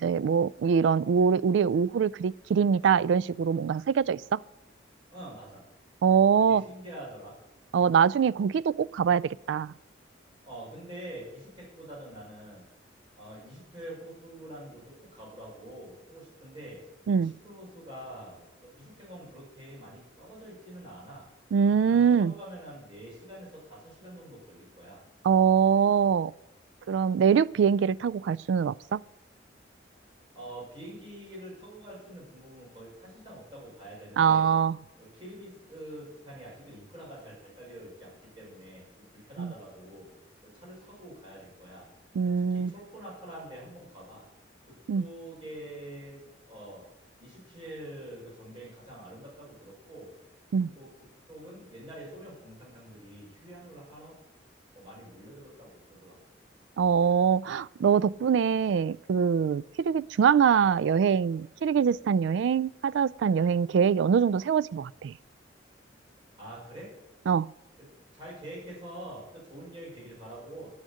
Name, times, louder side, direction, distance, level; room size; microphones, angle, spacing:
voice 1, 0.0-4.4 6.0-6.6 7.7-9.7 17.1-17.3 21.5-22.3 25.2-26.3 26.9-29.0 34.2-34.8 39.4-39.5 42.1-42.7 44.9-45.1 50.5-50.7 56.8-65.1 67.3-67.5, right 7 dB, 70° right, 0.3 m, -24 dB
voice 2, 5.1-5.6 6.4-7.3 10.5-12.6 13.2-16.8 17.2-21.3 21.9-25.0 30.3-34.5 35.0-40.1 40.5-41.9 42.4-44.2 44.6-46.2 46.5-46.8 47.2-50.1 50.6-50.9 51.3-54.1 54.7-56.2 66.4-66.9 68.1-70.7, right 1 dB, 25° right, 5.8 m, -45 dB
11.5 x 6.4 x 8.6 m
head